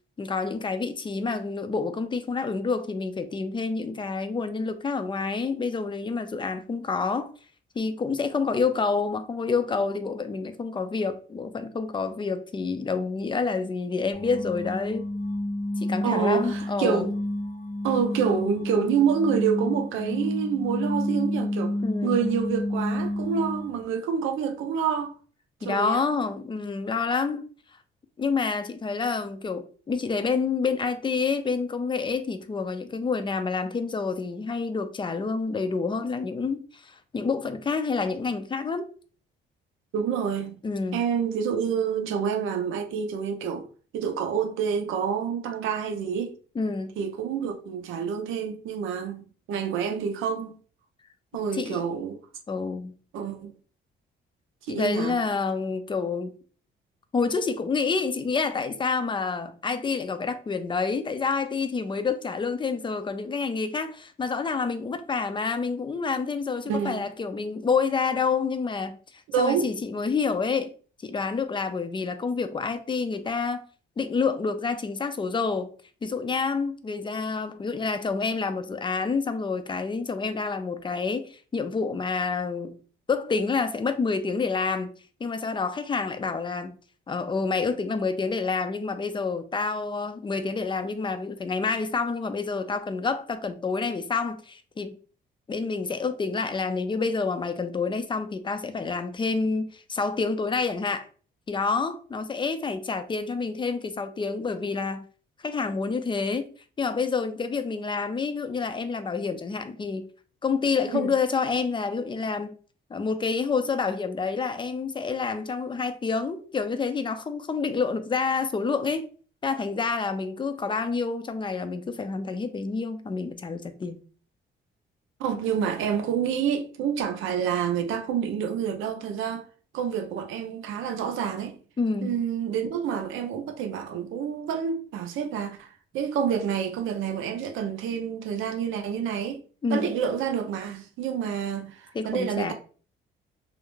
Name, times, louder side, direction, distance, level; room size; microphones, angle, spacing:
voice 1, 0.2-7.3 7.8-15.1 15.8-17.1 21.8-22.3 25.6-27.5 28.2-38.9 40.6-41.0 46.6-46.9 51.5-51.8 52.5-52.9 54.7-56.3 57.1-69.0 69.4-70.7 71.0-73.6 74.0-75.7 76.0-82.8 83.1-84.9 85.2-86.7 87.1-95.0 95.5-101.1 101.5-105.1 105.4-106.5 106.8-110.1 110.4-112.6 112.9-119.1 119.4-124.0 131.8-132.2 139.6-139.9 141.9-142.5, left 4 dB, 25° left, 0.4 m, -28 dB
sound 1, 14.1-23.8, left 1 dB, 50° left, 0.7 m, -30 dB
voice 2, 16.0-17.1 17.8-21.8 22.0-25.1 25.6-26.0 39.9-40.6 40.9-43.7 43.9-46.3 47.0-50.6 51.3-52.2 53.1-53.5 54.7-55.2 66.7-67.0 69.3-69.7 110.8-111.1 125.2-129.4 129.7-131.6 132.0-135.7 135.9-139.4 139.7-142.5, right 7 dB, 85° right, 0.5 m, -28 dB
2.4 x 2.1 x 3.0 m
cardioid pair, 90°, 20 cm